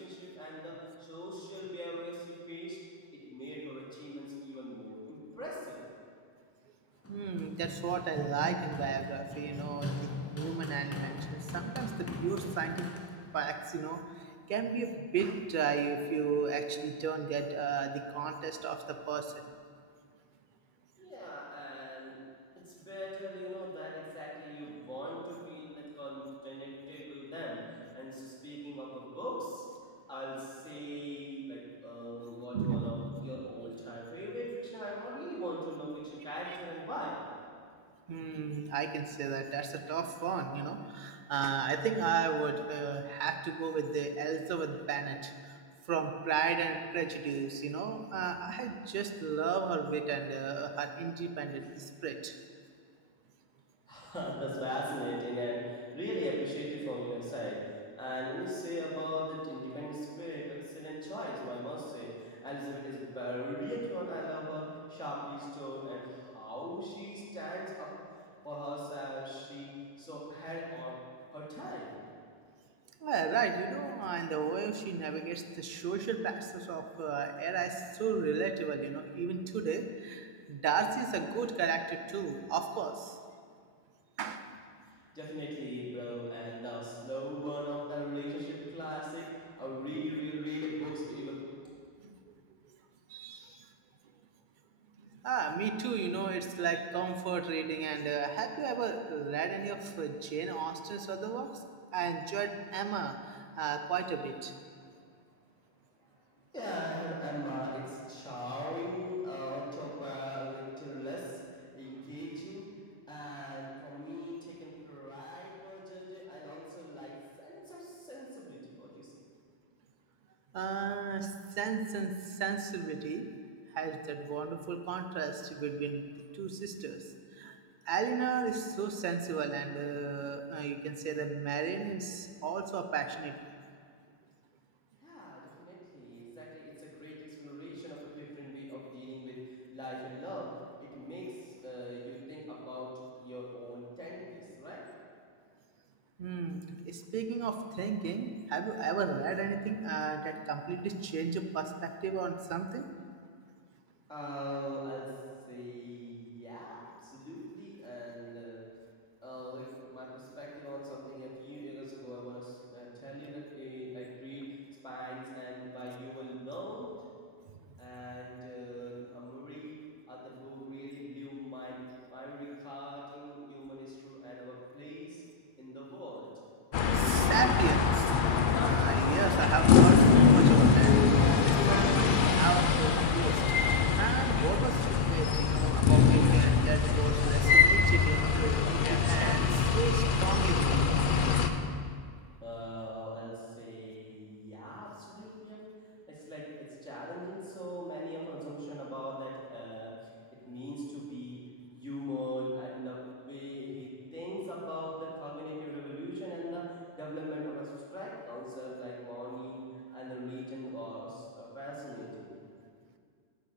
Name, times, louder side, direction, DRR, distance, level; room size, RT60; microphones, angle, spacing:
voice 1, 0.0-2.8 3.1-5.8 21.0-22.2 22.6-29.6 30.1-37.2 53.9-67.9 68.4-69.7 70.0-70.9 71.3-72.0 84.9-91.4 106.5-112.7 113.1-119.1 135.0-140.5 140.8-142.9 143.2-144.8 154.1-155.1 155.5-158.6 159.2-164.6 164.8-166.9 167.8-169.7 170.1-171.8 172.1-175.2 175.6-176.3 192.4-195.6 196.1-200.1 200.4-201.4 201.7-209.6 209.9-212.3, equal, 5° left, -7 dB, 2.2 m, -41 dB
Run, 7.0-13.4, left 2 dB, 25° left, 0.3 m, -40 dB
voice 2, 7.1-12.9 13.3-19.4 32.5-33.0 36.5-36.6 38.1-45.6 45.9-52.4 73.0-83.2 84.2-84.5 92.0-92.4 93.1-93.6 95.1-101.6 101.9-104.5 120.5-123.3 123.7-126.0 126.3-127.6 127.9-133.4 146.2-152.9 176.9-178.2 178.6-190.9, right 6 dB, 55° right, 8 dB, 0.7 m, -34 dB
sound 1, 176.7-191.5, left 6 dB, 60° left, 0.7 m, -24 dB
9.2 x 5.0 x 6.5 m, 2.2 s
omnidirectional pair, 1.1 m